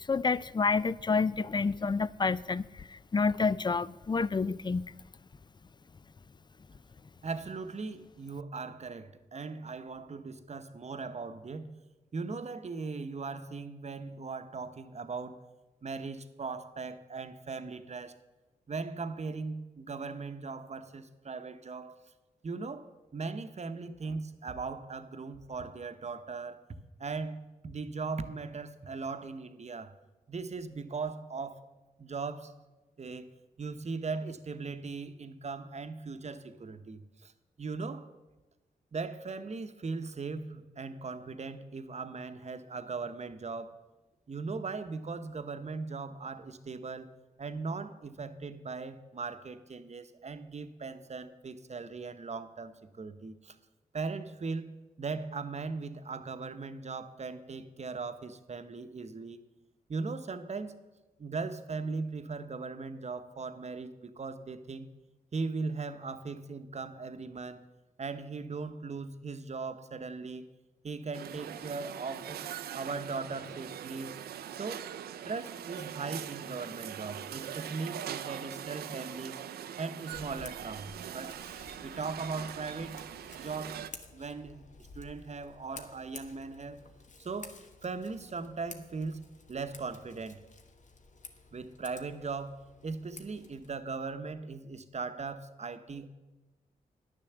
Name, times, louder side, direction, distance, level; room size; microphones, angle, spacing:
voice 1, 0.0-4.9, left 4 dB, 30° left, 0.4 m, -29 dB
voice 2, 7.2-11.8 12.1-15.4 15.8-18.2 18.7-22.0 22.4-27.4 27.6-29.9 30.3-31.6 32.0-32.5 33.0-33.3 33.6-37.3 37.6-38.1 38.9-43.8 44.3-47.1 47.4-53.6 53.9-54.7 55.0-59.4 59.9-60.7 61.2-64.9 65.3-67.6 68.0-70.5 70.8-72.4 72.7-74.2 74.6-74.9 75.2-79.4 79.8-83.0 83.3-83.8 84.1-86.8 87.2-89.2 89.5-90.4 91.5-96.1, right 4 dB, 45° right, 0.9 m, -39 dB
sound 1, 71.1-83.9, right 10 dB, 85° right, 0.5 m, -42 dB
Scissors, 80.1-93.8, left 3 dB, 50° left, 1.2 m, -53 dB
11.0 x 7.2 x 6.9 m
supercardioid pair, 45°, 16 cm